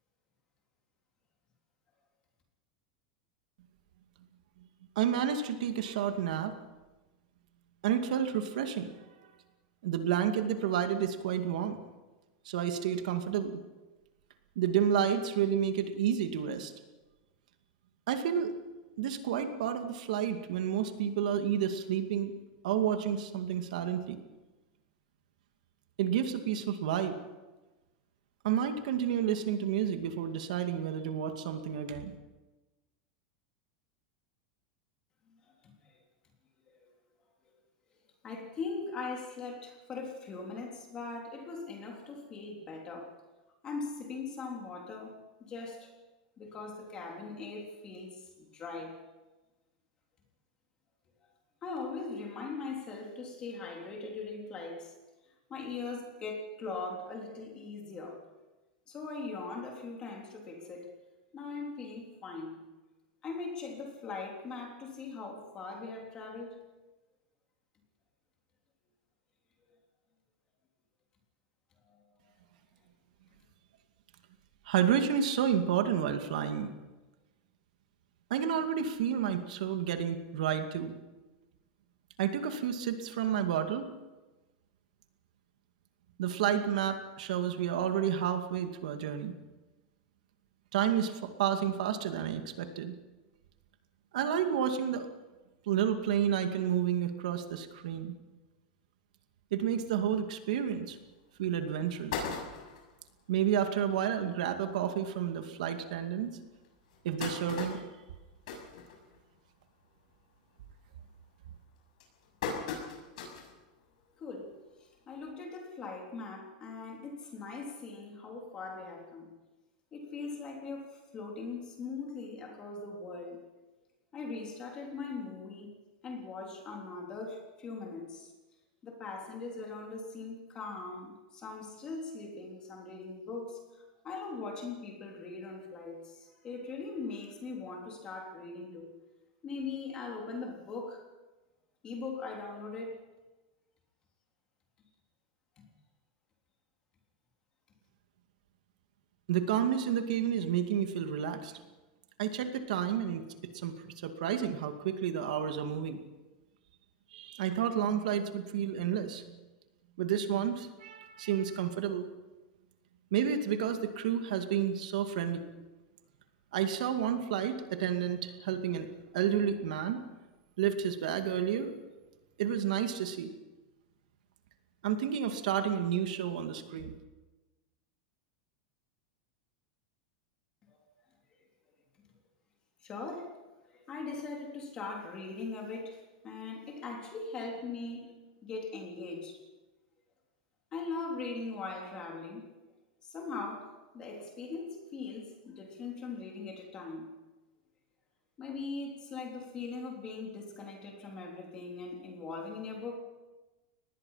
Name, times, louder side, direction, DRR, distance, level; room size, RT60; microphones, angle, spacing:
voice 1, 5.0-6.5 7.8-8.9 9.8-11.8 12.5-13.6 14.6-16.7 18.1-18.5 19.0-22.3 22.6-24.2 26.0-27.2 28.4-32.1 74.7-76.7 78.3-81.0 82.2-83.9 86.2-89.3 90.7-92.9 94.1-95.1 95.7-98.1 99.5-101.0 101.4-102.2 103.3-106.4 107.0-107.9 149.3-151.5 152.2-153.2 153.6-156.0 157.1-159.3 160.0-162.0 163.1-165.4 166.5-168.9 169.1-170.0 170.6-171.7 172.4-173.3 174.8-176.9, right 9 dB, 75° right, 6 dB, 2.3 m, -30 dB
voice 2, 38.2-43.2 43.6-45.9 46.4-49.0 51.6-54.9 55.5-58.2 58.9-60.9 61.3-62.7 63.2-66.6 71.9-72.0 114.2-119.3 119.9-123.4 124.1-125.7 126.0-128.3 128.8-138.9 139.4-141.0 141.8-143.0 145.6-145.7 182.8-183.3 183.7-188.1 188.4-189.4 190.7-192.5 193.0-197.2 198.4-203.0, left 4 dB, 20° left, 1 dB, 3.5 m, -41 dB
sound 1, 101.0-101.1 101.6-101.7 101.9-102.9 103.5-103.6 103.9-104.0 104.3-104.5 105.2-105.3 105.8-105.9 106.6-109.5 109.9-110.2 110.5-110.9 111.6-113.6 114.0-114.1 115.3-115.4, left 5 dB, 65° left, 6.9 m, -39 dB
24.5 x 19.5 x 5.8 m, 1.1 s
supercardioid pair, 175°, 4 cm